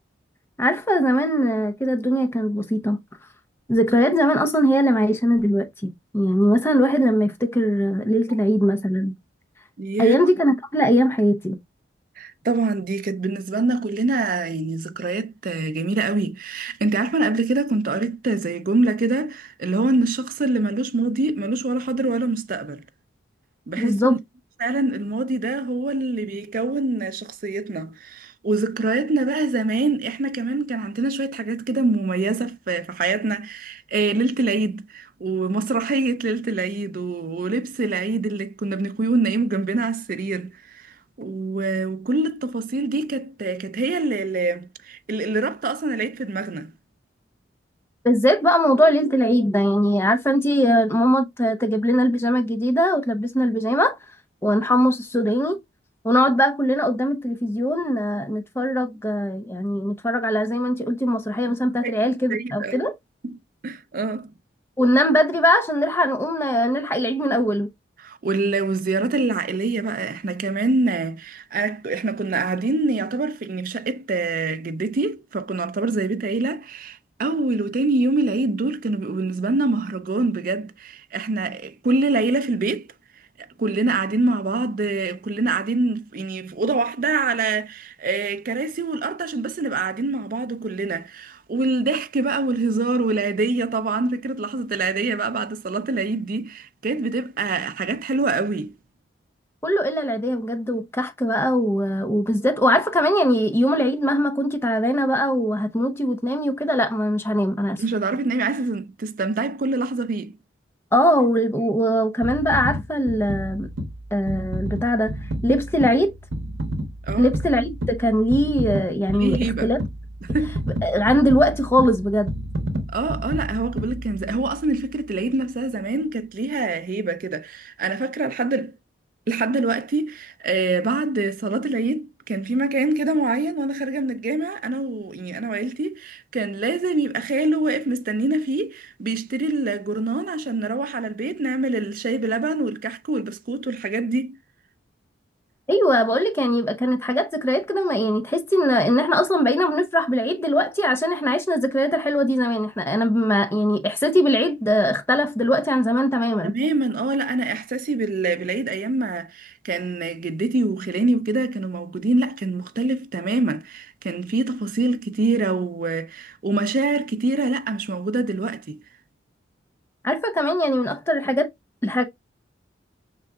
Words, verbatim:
عارفة زمان آه، كده الدنيا كانت بسيطة. ذكريات زمان أصلا هي اللي معيشانا دلوقتي. يعني مثلا الواحد لما يفتكر آه، ليلة العيد مثلا، ياه. أيام دي كانت أحلى أيام حياتي. طبعا دي كانت بالنسبة لنا كلنا يعني ذكريات جميلة قوي. انت عارفة انا قبل كده كنت قريت زي جملة كده، اللي هو ان الشخص اللي ملوش ماضي ملوش ولا حاضر ولا مستقبل. بحس ان بالظبط. فعلا الماضي ده هو اللي بيكون شخصيتنا وذكرياتنا. بقى زمان احنا كمان كان عندنا شوية حاجات كده مميزة في في حياتنا. آه، ليلة العيد ومسرحية ليلة العيد و- ولبس العيد اللي كنا بنخويه وننيمه جنبنا على السرير. و- وكل التفاصيل دي كانت كانت هي اللي اللي, اللي رابطة أصلا العيد في دماغنا. بالذات بقى موضوع ليلة العيد ده، يعني عارفة انتي آه، ماما ت- تجيب لنا البيجامة الجديدة وتلبسنا البيجامة ونحمص السوداني، ونقعد بقى كلنا قدام التلفزيون آه، نتفرج آه، يعني نتفرج على زي ما انتي قلتي المسرحية مثلا بتاعت العيال كبرت العيد أو اه. كده، اه. وننام بدري بقى عشان نلحق نقوم ن- نلحق العيد من أوله. وال- والزيارات العائلية بقى احنا كمان آه، أنا- احنا كنا قاعدين يعتبر في يعني في شقة آه، جدتي، فكنا نعتبر زي بيت عيلة. أول وتاني يوم العيد دول كانوا بيبقوا بالنسبة لنا مهرجان بجد. احنا كل العيلة في البيت، كلنا قاعدين مع بعض، آه، كلنا قاعدين في- يعني في أوضة واحدة على آه، كراسي والأرض عشان بس نبقى قاعدين مع بعض كلنا. والضحك بقى والهزار والعيدية، طبعا فكرة لحظة العيدية بقى بعد صلاة العيد دي كانت بتبقى حاجات حلوة قوي. كله الا العيديه بجد، والكحك بقى و- وبالذات، وعارفه كمان يعني يوم العيد مهما كنتي تعبانه بقى وهتموتي وتنامي وكده، لا ما مش هنام، انا مش اسفه. هتعرفي تنامي، عايزة تستمتعي بكل لحظة فيه. اه وال- و- وكمان بقى عارفه ال- آه، البتاع ده، لبس العيد. اه. لبس العيد كان ليه آه، ليه يعني هيبة. اختلاف عن دلوقتي خالص بجد. اه اه، لا هو بقول لك كان زي هو اصلا فكره العيد نفسها زمان كانت ليها هيبه كده. انا فاكره لحد لحد دلوقتي، آه بعد صلاه العيد كان في مكان كده معين وانا خارجه من الجامع انا و... يعني انا وعيلتي، كان لازم يبقى خاله واقف مستنينا فيه بيشتري الجورنان عشان نروح على البيت نعمل الشاي بلبن والكحك والبسكوت والحاجات دي. ايوه بقول لك، يعني يبقى كانت حاجات ذكريات كده، ما يعني تحسي ان ان احنا اصلا بقينا بنفرح بالعيد دلوقتي عشان احنا عشنا الذكريات الحلوه دي زمان. احنا انا بما يعني احساسي بالعيد آه، اختلف دلوقتي عن زمان تماما. تماما. اه لا انا احساسي بال- بالعيد ايام ما كان جدتي وخلاني وكده كانوا موجودين، لا كان مختلف تماما. كان في تفاصيل كتيرة و... ومشاعر كتيرة لا مش موجودة دلوقتي. عارفة كمان يعني من أكتر الحاجات الحاج...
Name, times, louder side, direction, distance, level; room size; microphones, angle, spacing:
voice 1, 0.6-3.0 3.7-9.2 10.0-11.6 23.8-24.2 48.0-53.9 54.4-55.6 56.0-62.9 64.8-67.7 99.6-107.8 110.9-113.7 114.1-115.1 115.4-116.1 117.2-119.8 120.8-122.3 145.7-156.5 170.0-171.5 171.8-172.0, equal, 15° left, 0.6 m, -21 dB
voice 2, 9.8-10.2 12.2-22.8 23.7-24.2 24.6-46.7 61.5-61.6 61.8-62.0 62.3-62.8 63.2-63.4 63.6-64.3 68.0-82.9 83.4-98.7 107.8-110.3 117.1-117.3 119.1-119.7 120.2-120.6 122.9-128.7 129.3-144.4 156.4-168.8, right 3 dB, 45° right, 0.4 m, -25 dB
sound 1, 112.2-124.6 125.2-125.3, right 1 dB, 80° right, 0.8 m, -30 dB
5.5 x 3.7 x 2.3 m
head